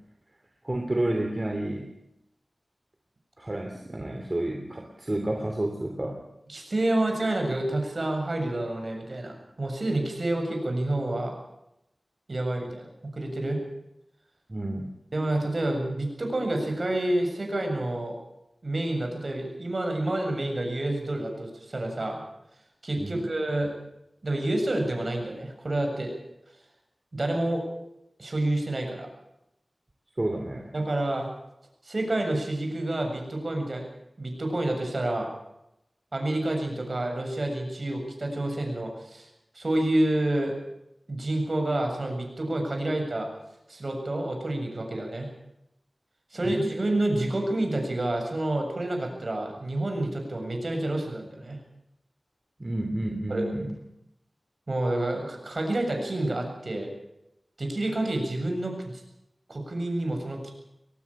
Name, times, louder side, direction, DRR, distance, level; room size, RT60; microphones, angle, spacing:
voice 1, 0.6-1.8 3.4-6.2 14.5-14.9 23.0-23.2 30.2-30.7 46.4-46.6 52.6-53.7, right 1 dB, 35° right, 4 dB, 3.1 m, -30 dB
voice 2, 6.5-11.4 12.3-13.6 15.1-18.2 18.6-22.2 22.8-23.7 24.2-26.1 27.1-27.6 28.2-29.1 30.7-31.3 31.8-33.8 34.2-35.3 36.1-39.3 39.5-40.5 41.1-43.3 43.7-45.3 46.3-51.6 53.3-53.5 54.7-56.9 57.6-59.0 59.5-60.5, right 1 dB, 55° right, 3 dB, 7.4 m, -28 dB
22.0 x 19.5 x 7.3 m, 0.82 s
wide cardioid pair, 50°, 0 cm